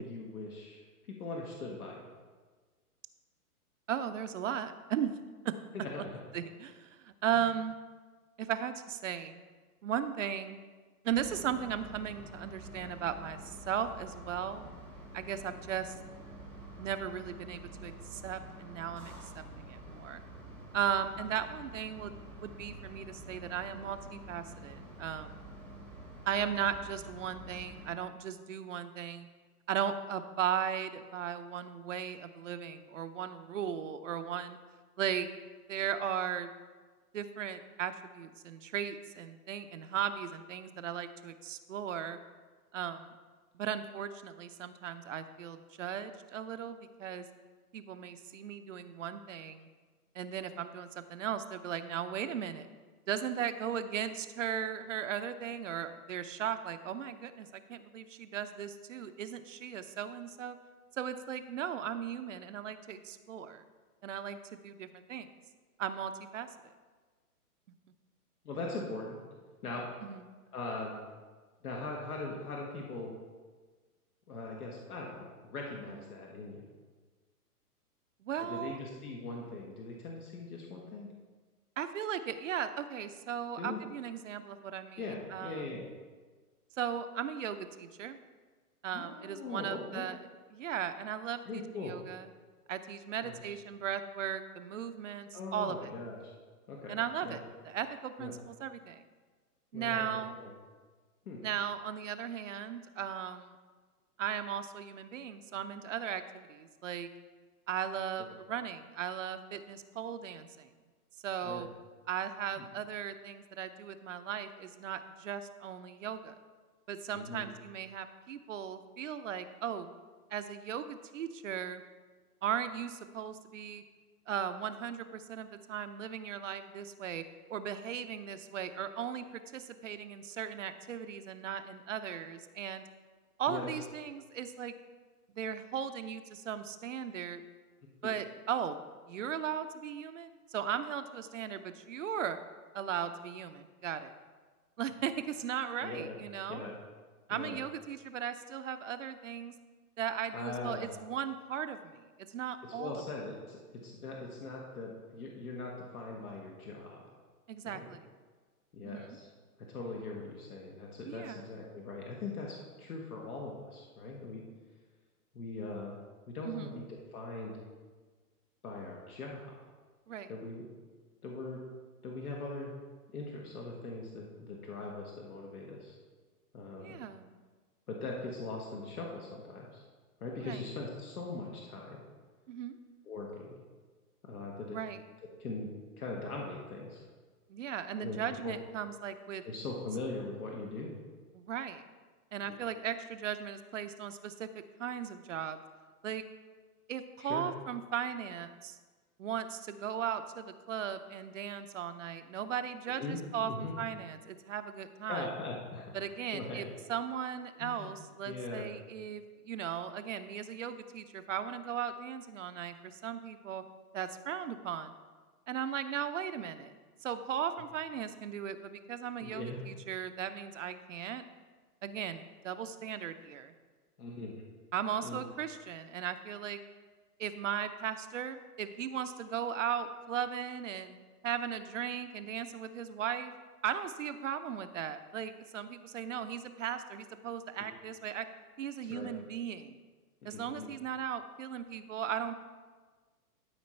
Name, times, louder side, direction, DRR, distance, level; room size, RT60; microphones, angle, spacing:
voice 1, 0.0-2.1 5.7-6.2 7.3-7.4 68.4-69.2 69.6-69.9 70.5-71.0 71.6-73.1 74.3-76.7 78.4-81.1 83.6-83.8 85.0-85.8 88.9-90.1 91.5-91.9 93.2-93.5 95.3-96.3 96.7-97.4 98.2-98.3 99.7-100.5 101.2-101.4 111.4-111.6 112.6-112.7 117.1-117.4 133.5-133.7 145.8-146.2 146.5-146.7 147.3-147.6 150.3-150.9 152.8-157.0 157.6-157.8 158.7-159.3 159.6-164.4 165.3-165.9 166.3-167.6 168.6-169.5 170.3-170.6 171.2-171.6 172.0-172.7 173.1-176.0 176.5-177.0 177.9-179.8 180.2-182.0 183.1-183.5 184.2-184.8 185.4-185.7 186.0-187.0 188.0-188.5 189.4-190.9 192.4-192.5 197.2-197.5 203.0-203.7 205.1-206.1 206.3-206.6 207.6-207.9 208.2-208.7 219.2-219.6 224.0-224.4 225.0-225.2 238.9-239.1 240.2-240.7, left 3 dB, 70° left, -1 dB, 1.5 m, -41 dB
voice 2, 3.9-5.1 5.4-5.5 6.0-6.1 6.3-7.8 8.4-9.4 9.8-10.6 11.0-14.7 15.1-15.9 16.8-20.2 20.7-22.1 22.4-25.4 26.3-29.3 29.7-34.6 35.0-35.3 35.7-36.5 37.1-42.2 42.7-43.1 43.5-47.3 47.7-49.7 50.1-52.7 53.1-60.6 61.0-63.6 64.0-65.3 65.8-66.5 70.0-70.2 76.0-76.1 78.2-78.8 81.8-85.0 85.3-85.8 86.8-88.2 88.8-90.2 90.5-92.3 92.7-95.9 96.9-99.0 99.7-100.4 101.4-103.5 104.2-107.1 107.7-110.7 111.2-111.7 112.1-116.3 116.9-119.9 120.3-121.8 122.4-123.8 124.3-127.2 127.5-132.8 133.4-134.7 135.4-137.4 138.0-138.8 139.1-142.4 142.7-144.1 144.8-146.7 147.3-149.5 150.0-153.0 157.5-158.0 158.8-159.2 161.0-161.6 166.4-166.8 170.1-170.3 176.8-177.4 180.4-180.6 182.5-182.7 184.7-185.0 187.5-189.4 191.3-191.8 192.3-195.6 196.0-196.2 196.9-198.8 199.2-205.3 205.9-213.6 213.9-214.9 215.5-216.7 217.0-221.2 221.8-223.5 224.7-226.6 227.2-230.9 231.2-233.3 233.6-238.3 238.6-239.8 240.2-242.3, right 9 dB, 55° right, 10 dB, 0.6 m, -37 dB
sound 1, 11.1-27.9, right 1 dB, 5° left, 0.9 m, -48 dB
12.0 x 5.1 x 4.3 m, 1.4 s
hypercardioid pair, 145°, 46 cm